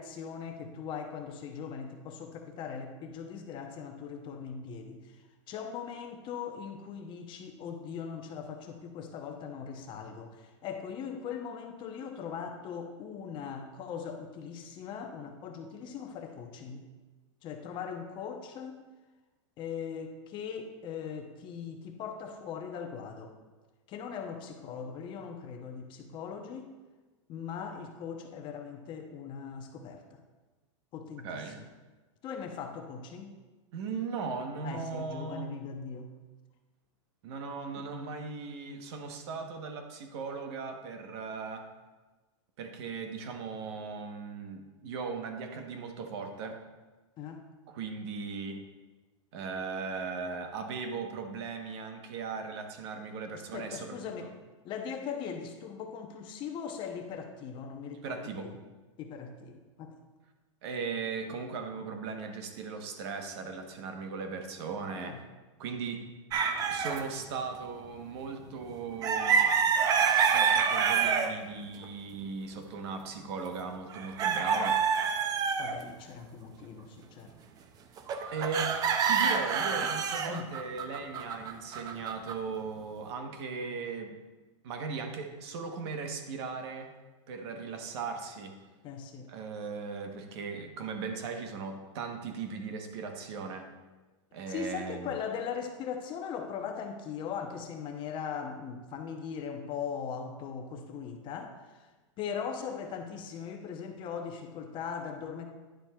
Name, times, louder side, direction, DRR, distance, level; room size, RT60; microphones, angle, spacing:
voice 1, 0.0-5.0 5.5-16.8 17.4-18.7 19.6-23.3 23.9-26.8 27.3-30.2 30.9-31.6 32.2-33.4 34.6-36.1 37.7-37.9 47.2-47.4 53.3-54.3 54.6-58.5 59.0-59.9 65.0-65.2 75.6-77.3 79.8-79.9 80.3-80.5 88.8-89.3 94.5-101.8 102.2-105.4, left 7 dB, 30° left, 4 dB, 0.7 m, -40 dB
voice 2, 31.2-31.6 33.7-35.5 37.2-41.7 42.6-46.6 47.7-48.6 49.3-54.0 58.0-58.5 60.6-65.2 65.6-66.1 66.7-69.5 70.3-74.8 78.3-78.7 79.1-84.2 84.6-86.9 87.3-88.6 89.3-93.7 94.3-95.1, right 5 dB, 55° right, 5 dB, 1.0 m, -38 dB
sound 1, 66.3-67.0 69.0-71.3 71.8-71.9 73.9-75.8 78.0-82.5, right 6 dB, 25° right, 0.5 m, -27 dB
10.5 x 7.1 x 2.3 m, 1.2 s
supercardioid pair, 145°, 16 cm